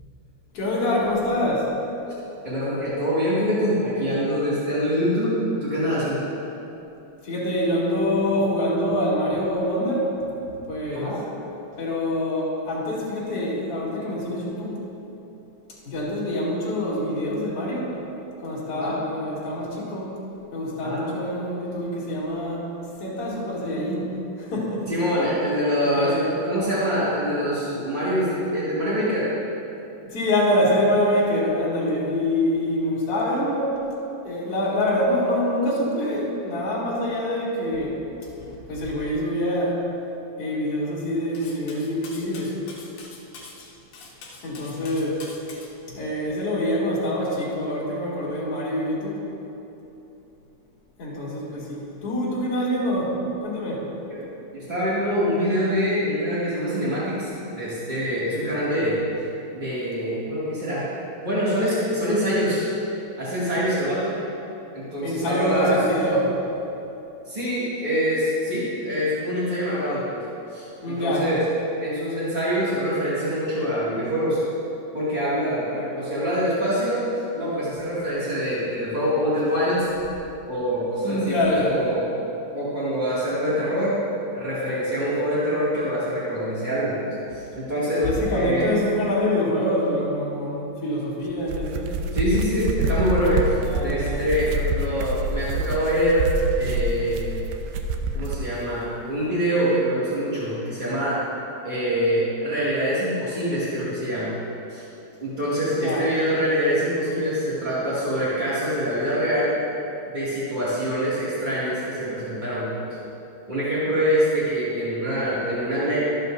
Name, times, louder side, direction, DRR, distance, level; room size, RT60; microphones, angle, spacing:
voice 1, 0.5-1.7 7.2-10.1 10.7-11.1 11.8-14.8 15.8-17.9 18.4-20.1 20.5-22.7 23.0-24.9 25.9-26.3 30.0-33.8 34.2-38.0 38.4-39.8 40.4-42.6 44.4-45.2 45.9-49.2 51.0-53.9 65.0-66.4 70.8-71.3 81.0-81.8 87.9-91.9 93.6-94.3 105.7-106.0, left 1 dB, 35° left, -8 dB, 3.2 m, -25 dB
voice 2, 2.4-6.2 10.9-11.2 18.7-19.0 20.8-21.1 24.9-29.3 54.1-57.3 57.5-59.0 59.5-60.8 61.2-62.7 63.2-64.1 64.7-65.8 67.2-70.2 70.5-71.4 71.7-74.4 74.9-77.0 77.3-79.9 80.4-82.0 82.5-84.0 84.3-88.6 92.1-96.2 96.5-97.4 98.1-101.2 101.6-104.3 104.7-104.8 105.2-109.5 110.1-112.9 113.5-116.0, equal, 20° right, -11 dB, 1.1 m, -25 dB
Cutlery silverware, 41.3-45.7, left 3 dB, 65° left, 2.9 m, -44 dB
sound 1, 91.3-98.5, right 2 dB, 80° right, 2.4 m, -27 dB
24.0 x 8.2 x 2.7 m, 3.0 s
omnidirectional pair, 4.9 m